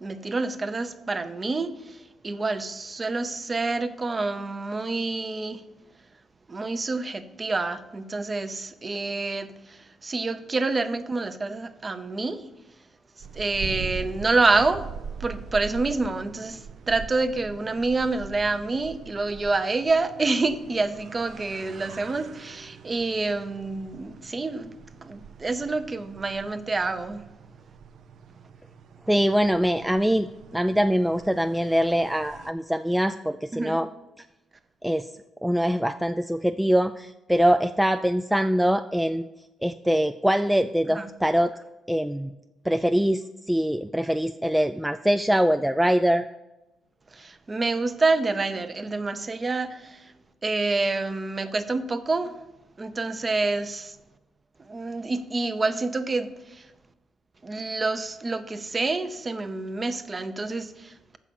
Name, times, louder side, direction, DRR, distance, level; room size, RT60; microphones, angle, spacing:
voice 1, 0.0-2.0 2.2-5.6 6.5-12.4 13.4-14.8 15.2-16.6 16.9-24.7 25.0-27.2 33.5-33.8 40.9-41.1 47.1-50.0 50.4-52.3 52.8-53.9 54.7-56.6 57.4-61.2, right 3 dB, 30° right, 10 dB, 0.7 m, -27 dB
sound 1, 13.2-32.5, right 5 dB, 65° right, 0.6 m, -42 dB
voice 2, 29.1-33.9 34.8-35.1 35.4-39.3 39.6-42.3 42.7-46.2, equal, 5° right, 7 dB, 0.3 m, -23 dB
7.2 x 5.7 x 6.9 m, 0.99 s
cardioid pair, 90°, 0 cm